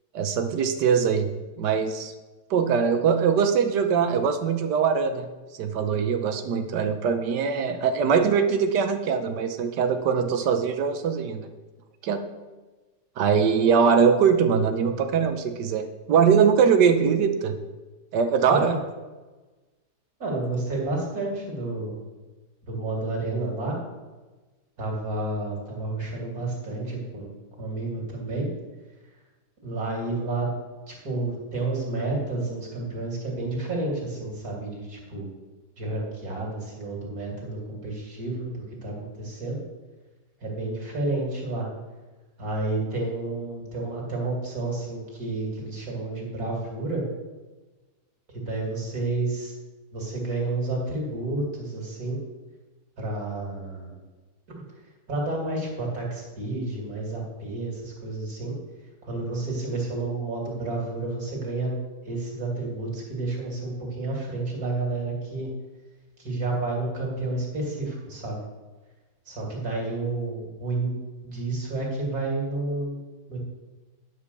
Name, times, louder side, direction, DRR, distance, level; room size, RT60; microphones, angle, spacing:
voice 1, 0.1-1.3 1.6-2.1 2.5-5.3 5.6-11.5 12.0-12.2 13.2-17.5 18.1-18.7, right 6 dB, 75° right, 7 dB, 1.4 m, -22 dB
voice 2, 20.2-22.0 22.6-23.8 24.8-27.3 27.6-28.5 29.6-30.5 30.9-35.3 35.8-39.6 40.4-41.7 42.4-47.0 48.3-49.5 49.9-52.2 53.0-54.0 55.1-58.6 59.0-61.8 62.1-65.5 66.2-68.4 69.3-73.0 73.3-73.4, right 2 dB, 60° right, -2 dB, 3.0 m, -30 dB
10.0 x 5.0 x 6.8 m, 1.2 s
omnidirectional pair, 1.8 m